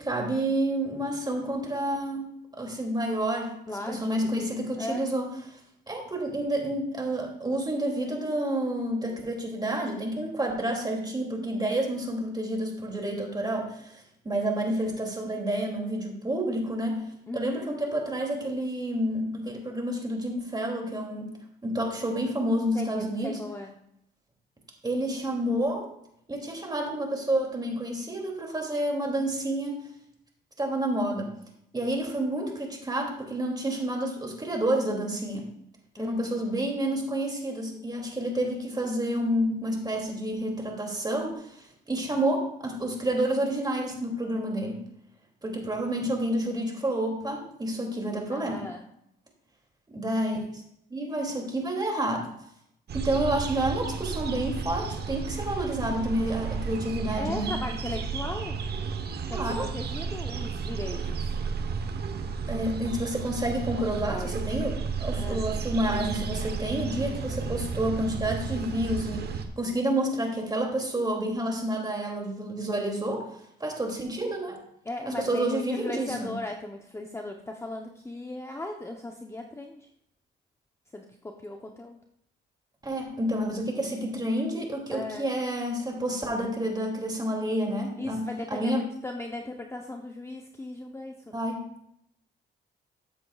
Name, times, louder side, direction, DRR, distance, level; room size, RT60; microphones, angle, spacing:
voice 1, 0.0-2.3 2.6-3.5 3.9-5.3 5.9-17.0 17.3-21.3 21.6-23.4 24.8-25.9 26.3-29.9 30.6-31.3 31.7-35.5 36.0-44.8 45.4-48.6 49.9-50.6 50.9-52.3 52.9-57.6 59.3-59.7 62.5-73.3 73.6-74.6 75.1-76.3 82.8-88.9 91.3-91.7, right 1 dB, 20° right, 1 dB, 2.7 m, -29 dB
voice 2, 3.7-4.1 4.3-4.5 4.8-5.1 17.3-17.7 22.7-23.7 36.0-36.5 48.3-48.9 57.2-58.6 59.3-61.2 63.8-64.3 65.2-65.4 74.8-79.9 80.9-82.0 84.9-85.3 88.0-91.4, left 2 dB, 15° left, 2 dB, 0.8 m, -37 dB
sound 1, 52.9-69.5, right 5 dB, 55° right, 1.0 m, -33 dB
13.5 x 8.3 x 2.4 m, 0.74 s
cardioid pair, 90°, 20 cm